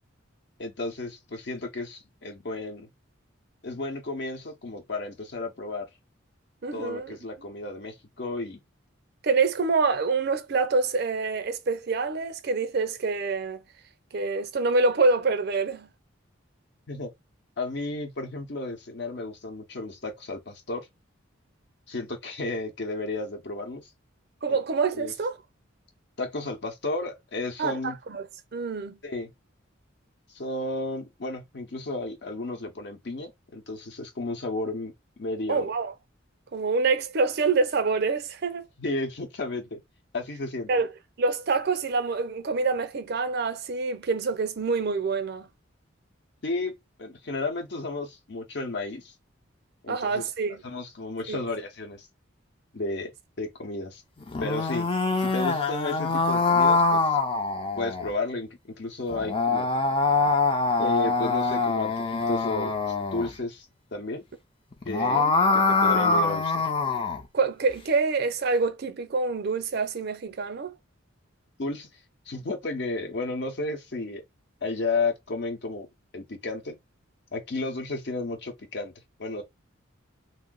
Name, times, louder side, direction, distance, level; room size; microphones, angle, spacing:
voice 1, 0.6-2.9 3.6-5.9 6.7-8.6 16.9-17.1 17.6-20.9 21.9-23.9 24.5-24.6 25.0-25.1 26.2-28.0 29.0-29.3 30.3-35.7 38.8-39.8 40.1-40.7 46.4-46.7 47.0-49.1 49.8-50.3 50.6-52.1 52.7-53.1 53.4-54.0 54.4-54.9 55.2-57.2 57.8-59.7 60.8-62.7 63.1-63.7 63.9-64.2 64.8-65.2 65.5-66.6 71.6-71.9 72.3-74.2 74.6-75.9 76.1-76.8 77.3-78.9 79.2-79.4, left 2 dB, 55° left, 0.8 m, -33 dB
voice 2, 6.6-7.2 9.2-13.6 14.1-15.9 24.4-25.4 27.6-28.3 28.5-29.0 35.5-35.9 36.5-38.6 40.7-40.9 41.2-45.5 49.9-50.6 51.3-51.4 65.1-65.3 67.3-70.7, right 4 dB, 50° right, 0.5 m, -26 dB
sound 1, 54.2-58.1 59.1-63.3 64.7-67.2, left 3 dB, 25° left, 0.5 m, -24 dB
2.6 x 2.0 x 3.8 m
head